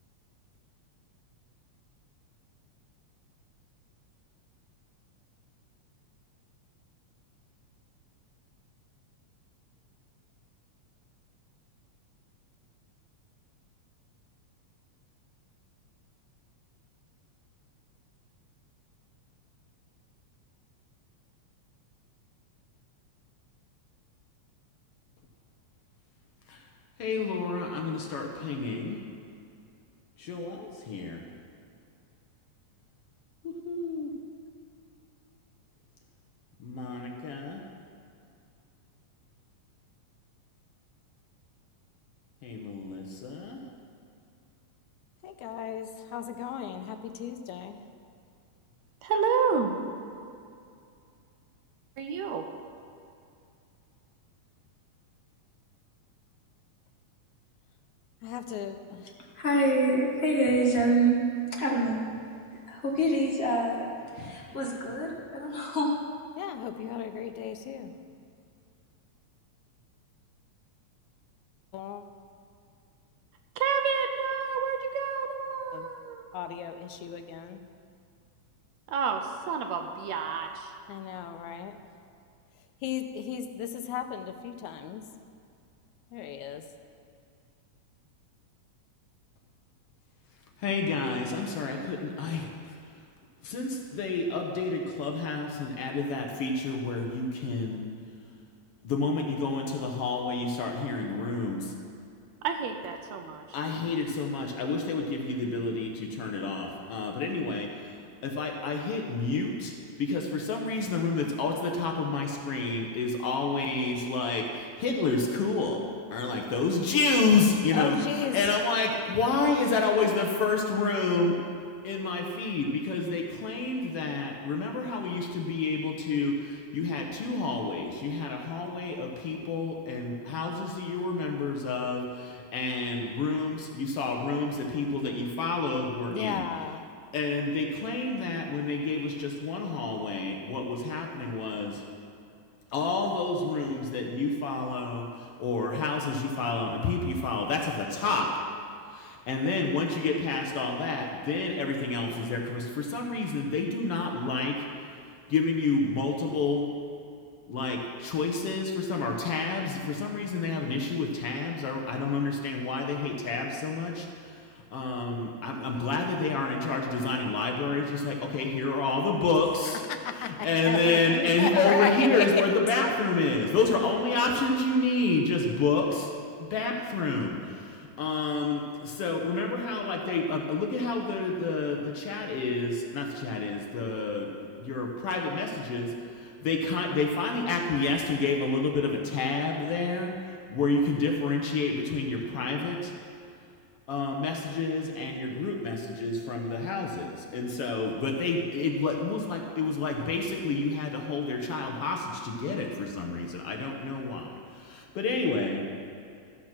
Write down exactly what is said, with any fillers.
Hey Laura, I'm going to start pinging. Joel's here. Woohoo! Monica. Hey Melissa. Hey guys, how's it going? Happy Tuesday. Hello. How are you? I have to. Hi, hey guys. Um, I don't know. I hope your day uh was good. I don't know. Yeah, I hope you had a great day too. Well, Kevin, no, where'd you go? Audio issue again. Oh, son of a biatch. I know, right? He he's. This has happened a few times. There he is. Hey guys, I'm sorry I couldn't, I, since they updated Clubhouse and added that feature where you can, the moment you go into the hallway you start hearing rooms. I hate that so much. I hate it so much. I wish they would give you the ability to turn it off. Uh, but anyway, if I, I hit mute, because for some reason the room that's always at the top of my screen is always like, Hitler's cool. Or like, those Jews, you know, oh, and I'm like, why is that always the first room in my feed? Because they claimed that, remember how we used to be able to, you had two hallways. You had a hallway of people and houses that you were members of, and rooms, you saw rooms that people that you followed were yeah. in. And they claimed that when they gave us just one hallway, what was happening was, all those rooms that you follow, or houses you follow, and people you follow, that's at the top. And then once you get past all that, then everything else is there. Because for some reason, they do not like giving you multiple like choices for some, or tabs. For some reason, they have an issue with tabs. I, I don't understand why they hate tabs so much. Um, I'm, I'm glad that they aren't in charge of designing libraries. Just like, okay, here are all the books. And then, and over here is where the bathroom is. Those are only options you need, just books, bathroom. Um, so remember how, like, they, uh, look at how the, the, the chat is, not the chat is, the, your private messages, they, con they finally acquiesced and gave a little bit of a tab there, where you can differentiate between your private Uh, messages and your group messages from the houses. And so, but they, it, it was like, it was like basically you had to hold their child hostage to get it for some reason. I don't know why. But anyway,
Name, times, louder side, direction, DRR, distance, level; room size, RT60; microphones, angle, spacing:
voice 1, 27.0-29.0 30.2-31.2 33.4-34.1 36.6-37.6 42.4-43.6 90.6-92.5 93.4-97.8 98.8-101.7 103.5-107.7 108.2-109.7 110.0-115.8 116.1-121.3 121.8-136.4 137.1-141.8 142.7-145.1 145.4-148.3 148.9-154.6 155.3-156.7 157.5-164.1 164.7-169.8 170.1-176.1 176.4-190.1 190.5-192.9 193.9-205.6, left 4 dB, 65° left, 2 dB, 1.7 m, -29 dB
voice 2, 45.2-47.9 58.2-59.1 66.4-68.0 71.7-72.0 75.7-75.9 76.3-77.6 80.9-81.8 82.8-85.0 86.1-86.6 117.7-118.4 136.1-136.9 169.9-170.3 170.7-172.5, left 9 dB, 90° left, 8 dB, 2.0 m, -34 dB
voice 3, 49.0-49.7 52.0-52.5 73.6-76.3 78.9-80.7 102.4-103.6, right 6 dB, 75° right, 5 dB, 2.0 m, -29 dB
voice 4, 59.4-61.2 61.5-62.0 62.7-63.9 64.2-65.9, right 1 dB, 40° left, -2 dB, 0.8 m, -26 dB
13.5 x 6.6 x 6.0 m, 2.4 s
omnidirectional pair, 3.3 m